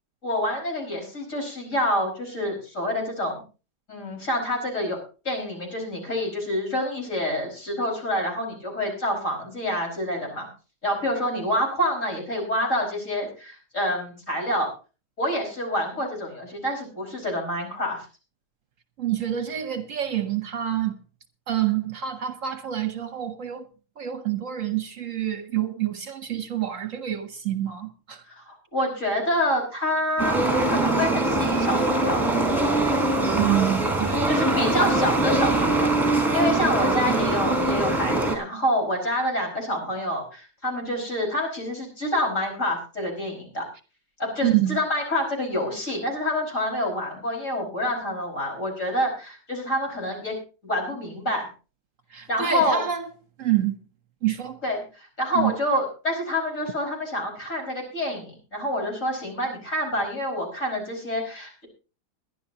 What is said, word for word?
我玩的那个也是就是要就是所谓的这种，嗯，像它这个有电影里面就是你可以就是扔一些石头出来，然后你就会造房子呀之类的嘛。然后比如说你挖矿呢，也可以挖到这些嗯材料。我也是玩过这种游戏，但是不是这个 Minecraft。你觉得这个电影它，嗯，它它发出来之后，会有会有很多人去有有兴趣去玩儿这个游戏吗？我觉得它可能会很吸引小朋友。就是比较小的小朋友，因为像我家也有也有孩子，然后我家的两个小朋友，他们就是他们其实是知道 Minecraft 这个电影的，呃，就是知道 嗯 Minecraft 这个游戏，但是他们从来没有玩过，因为我不让他们玩，我觉得就是他们可能也玩不明白，然对他后们，嗯，你说，对，然后我嗯就，但是他们就说他们想要看这个电影，然后我就说行吧，你看吧，因为我看了这些。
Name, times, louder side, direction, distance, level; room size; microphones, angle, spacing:
voice 1, 0.2-3.4 3.9-5.0 5.2-10.5 10.8-14.7 15.2-18.1 28.3-30.3 30.7-32.2 34.3-43.6 44.2-50.4 50.6-51.5 52.3-52.8 54.6-61.7, left 1 dB, 50° left, 5.4 m, -27 dB
voice 2, 19.0-21.0 21.5-23.7 24.0-28.2 33.3-34.3 44.4-44.8 52.1-53.1 53.4-53.7 54.2-54.6 55.3-55.5, right 12 dB, 55° right, 1.2 m, -27 dB
sound 1, 30.2-38.4, right 2 dB, ahead, 3.9 m, -22 dB
22.0 x 11.0 x 2.8 m
omnidirectional pair, 1.7 m